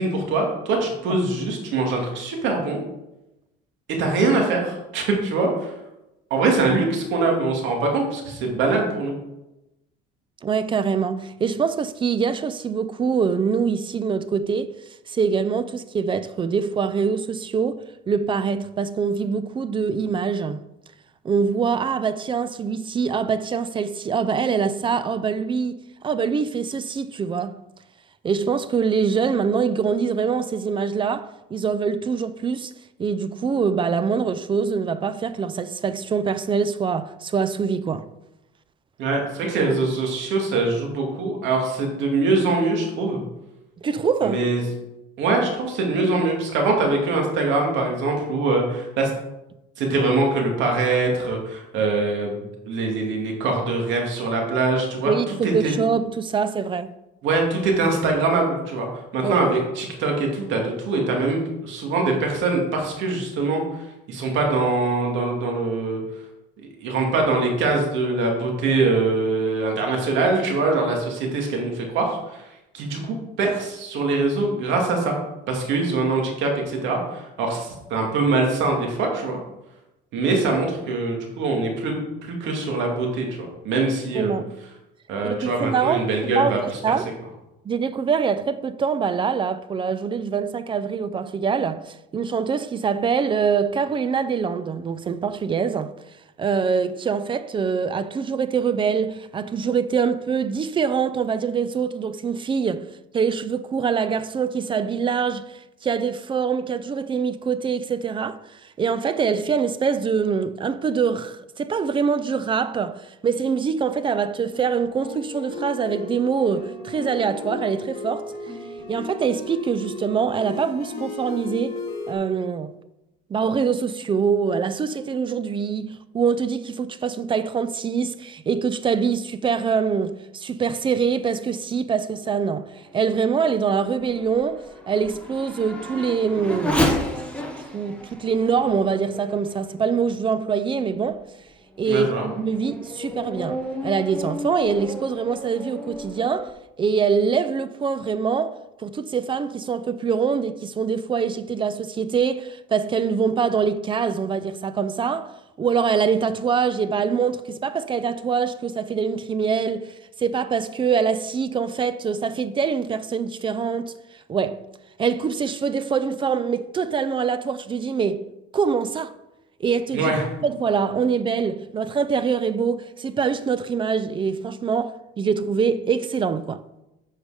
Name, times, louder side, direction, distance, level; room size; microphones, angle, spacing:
voice 1, 0.0-2.8 4.0-5.7 6.3-9.1 39.0-43.2 44.2-44.6 45.2-49.1 49.8-55.1 55.4-55.7 57.2-63.6 64.1-66.0 66.8-72.4 72.7-75.2 75.5-79.4 80.1-83.3 83.6-84.4 85.1-86.6 141.8-142.3 169.9-170.2, right 3 dB, 70° right, 2.3 m, -23 dB
voice 2, 10.4-14.7 15.1-20.6 21.2-27.6 28.2-32.7 33.0-38.1 43.8-44.4 55.1-56.9 59.2-59.4 84.1-84.5 85.2-86.1 86.4-87.1 87.6-95.9 96.4-102.9 103.1-118.3 118.9-121.8 122.1-122.8 123.3-137.0 137.6-141.2 141.8-155.3 155.6-163.9 164.3-164.6 165.0-168.2 168.5-169.1 169.6-170.1 170.4-176.6, right 6 dB, 25° right, 0.4 m, -24 dB
sound 1, 114.5-122.1, left 2 dB, 55° left, 2.8 m, -35 dB
Race car auto racing / Accelerating revving vroom, 132.6-140.4 141.0-141.1 141.7-146.5, left 1 dB, 5° left, 1.1 m, -32 dB
8.2 x 4.9 x 5.0 m
cardioid pair, 120°, 20 cm